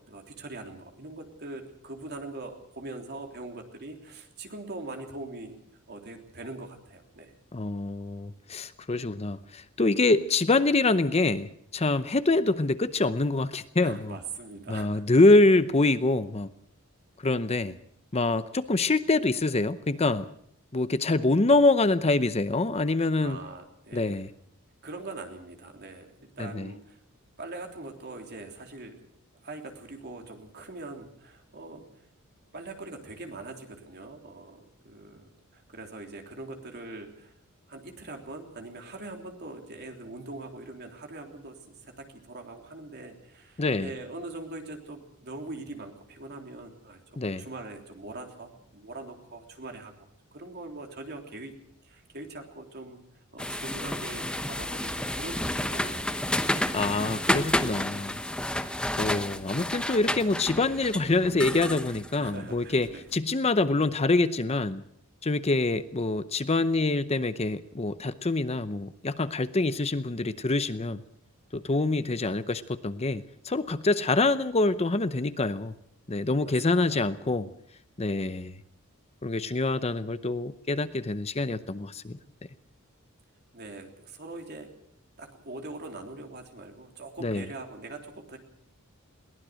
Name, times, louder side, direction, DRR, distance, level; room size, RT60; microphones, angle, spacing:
voice 1, 0.1-5.6 5.9-7.3 13.8-15.2 23.2-24.1 24.8-27.0 27.4-29.0 29.4-31.9 32.5-37.3 37.7-49.9 50.3-51.5 51.8-53.0 53.3-56.4 62.2-63.1 76.3-77.0 83.5-84.7 85.2-88.4, right 2 dB, 50° right, 3 dB, 3.4 m, -42 dB
voice 2, 7.5-14.2 14.7-16.5 17.2-17.8 18.1-20.3 20.7-23.4 23.9-24.3 26.4-26.7 43.6-43.9 47.2-47.5 56.7-58.2 59.0-64.8 65.2-71.0 71.5-75.7 76.1-77.5 78.0-78.5 79.2-82.2 87.2-87.4, left 2 dB, 30° left, 12 dB, 0.7 m, -25 dB
sound 1, 53.4-62.9, left 1 dB, 5° left, 0.9 m, -31 dB
22.0 x 18.5 x 6.4 m, 0.67 s
head